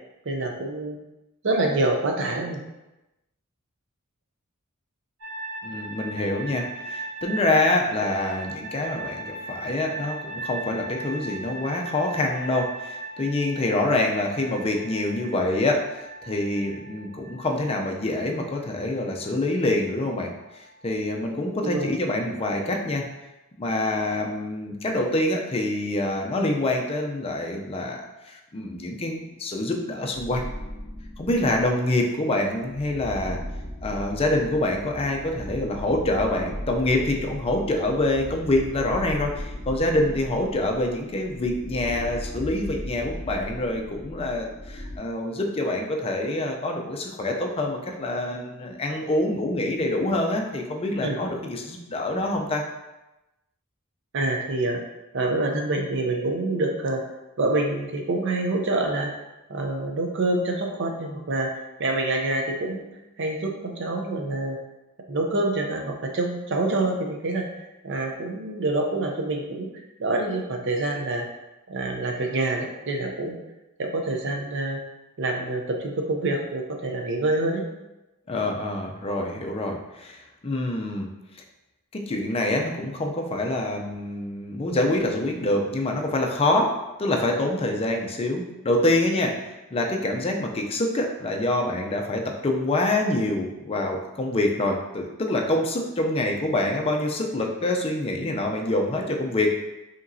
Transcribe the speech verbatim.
nên là cũng rất là nhiều, quá tải lắm rồi. Ừm, mình hiểu nha. Tính ra á là những cái mà bạn gặp phải á, nó cũng không phải là cái thứ gì nó quá khó khăn đâu. Tuy nhiên thì rõ ràng là khi mà việc nhiều như vậy á, thì, ừm, cũng không thể nào mà dễ mà có thể, gọi là, xử lý liền được, đúng hông bạn? Thì, à, mình cũng có thể chỉ Ừm. cho bạn một vài cách nha. Mà, ừm, cách đầu tiên á thì, à, nó liên quan đến lại là, ừm, những cái sự giúp đỡ xung quanh. Không biết là đồng nghiệp của bạn hay là, ờ, gia đình của bạn có ai có thể, gọi là, hỗ trợ bạn? Đồng nghiệp thì chọn hỗ trợ về công việc là rõ ràng rồi, còn gia đình thì hỗ trợ về những cái việc nhà, xử lý việc nhà của bạn, rồi cũng là, ờ, giúp cho bạn có thể, a, có được một cái sức khỏe tốt hơn bằng cách là ăn uống, ngủ nghỉ đầy đủ hơn á, thì không biết là Ừm. có được cái sự giúp đỡ đó hông ta? À, thì, ờ, ờ, với bản thân mình thì mình cũng được, ờ vợ mình thì cũng hay hỗ trợ là, ờ, nấu cơm chăm sóc con này, hoặc là mẹ mình ở nhà thì cũng hay giúp con cháu là là nấu cơm chẳng hạn, hoặc là trông cháu cho. Thì mình thấy là, à, cũng điều đó cũng làm cho mình cũng đỡ đi cái khoảng thời gian là, à, làm việc nhà đấy, nên là cũng sẽ có thời gian, a, làm, ờ, tập trung cho công việc, rồi có thể là nghỉ ngơi hơn ấy. Ờ, ờ, rồi, hiểu rồi. Ừm, cái chuyện này á, nó cũng không có phải là, ừm, muốn giải quyết là giải quyết được, nhưng mà nó không phải là khó, tức là phải tốn thời gian một xíu. Đầu tiên á nha, là cái cảm giác mà kiệt sức á, là do bạn đã phải tập trung quá nhiều vào công việc rồi, tức tức là công sức trong ngày của bạn á, bao nhiêu sức lực á, suy nghĩ này nọ bạn dồn hết cho công việc.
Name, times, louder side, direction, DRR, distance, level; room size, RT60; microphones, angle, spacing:
voice 1, 0.3-1.0 1.4-2.6 21.6-21.9 51.0-51.2 54.1-54.8 55.1-57.0 57.4-59.1 59.5-61.5 61.8-62.8 63.2-64.6 65.1-67.5 67.8-69.7 70.0-71.3 71.7-73.4 73.8-74.8 75.2-77.6, right 2 dB, 55° right, 2 dB, 0.6 m, -26 dB
sound 1, 5.2-21.0, right 2 dB, 70° right, 1.5 m, -38 dB
voice 2, 5.6-23.1 23.6-30.4 31.2-33.4 33.8-52.6 78.3-81.1 81.9-86.7 87.0-99.6, left 1 dB, 25° left, 1 dB, 0.5 m, -26 dB
sound 2, 30.1-31.8 32.4-45.0, equal, 50° left, 0.9 m, -37 dB
5.0 x 3.0 x 2.7 m, 0.99 s
head